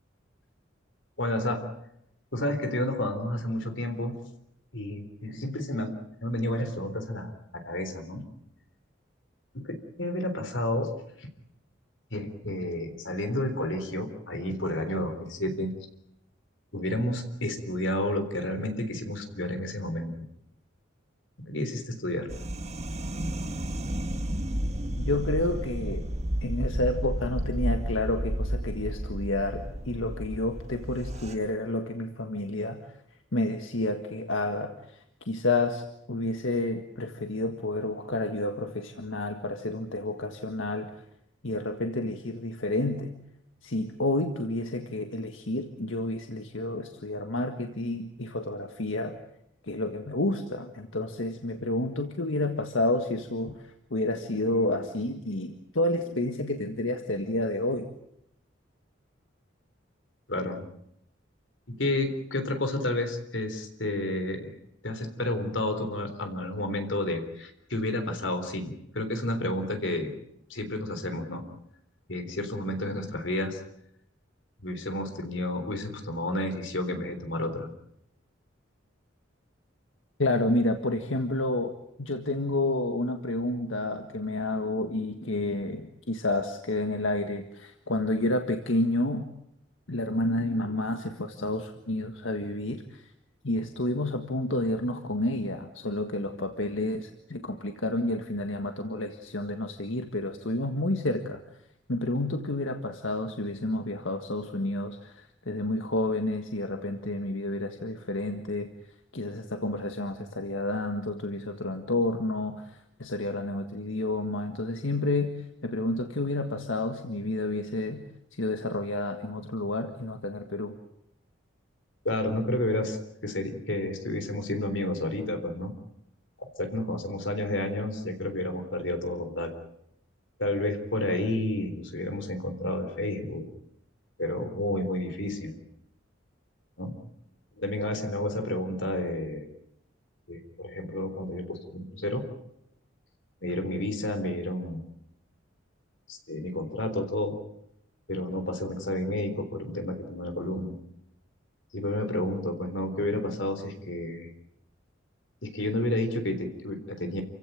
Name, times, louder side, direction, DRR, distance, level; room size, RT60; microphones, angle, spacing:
voice 1, 1.2-1.7 2.3-4.2 4.7-5.9 6.2-8.2 9.5-10.9 11.2-11.3 12.1-15.7 16.7-20.3 21.5-22.3 60.3-60.7 61.7-64.5 64.8-70.1 70.5-71.4 72.1-73.6 74.6-77.7 122.0-125.7 126.4-129.5 130.4-133.5 134.2-135.6 136.8-136.9 137.6-139.5 140.3-142.2 143.4-144.8 146.1-147.4 148.1-150.8 151.7-154.3 155.4-157.2, left 1 dB, 70° left, 8 dB, 3.8 m, -31 dB
sound 1, 22.3-31.4, equal, 35° right, 1.8 m, -32 dB
voice 2, 25.1-26.1 26.4-32.9 33.3-41.0 41.4-43.2 43.6-49.2 49.6-57.9 80.2-81.7 82.0-89.2 89.9-93.1 93.4-101.4 101.9-108.7 109.1-118.0 118.3-120.7, left 2 dB, 85° left, 6 dB, 1.7 m, -30 dB
28.5 x 16.5 x 9.2 m, 0.77 s
head